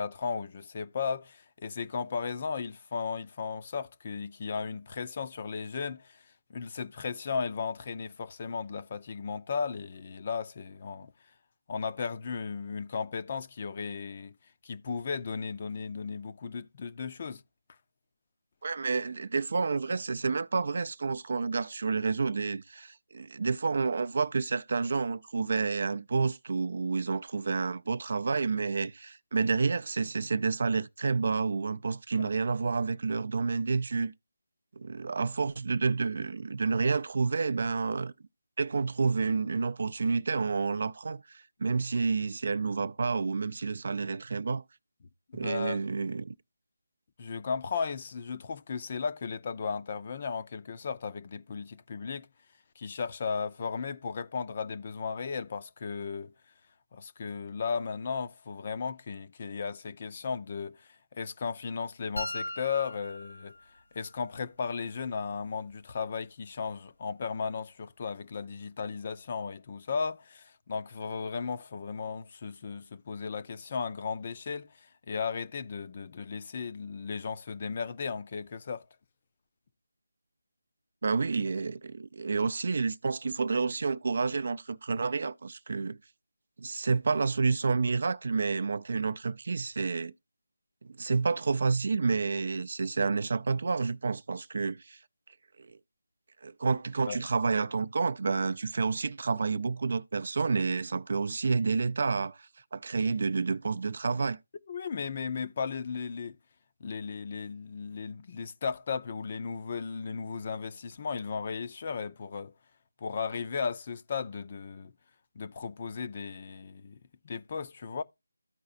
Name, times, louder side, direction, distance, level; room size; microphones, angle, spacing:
voice 1, 0.0-6.2 6.5-11.1 11.7-14.3 14.6-17.4 32.2-32.3 45.3-45.8 47.2-52.3 52.8-56.3 56.9-63.5 63.9-78.9 97.1-97.2 104.7-106.4 106.8-112.5 113.0-114.9 115.3-117.0 117.2-118.0, left 5 dB, 35° left, 0.5 m, -35 dB
voice 2, 18.6-34.1 34.8-38.1 38.6-44.6 45.3-46.4 81.0-86.0 86.6-90.1 90.8-95.0 95.6-95.8 96.4-104.4, right 4 dB, 50° right, 0.4 m, -29 dB
sound 1, 62.2-64.2, left 1 dB, 85° left, 1.9 m, -39 dB
14.0 x 4.7 x 2.5 m
figure-of-eight pair, 160°, 0 cm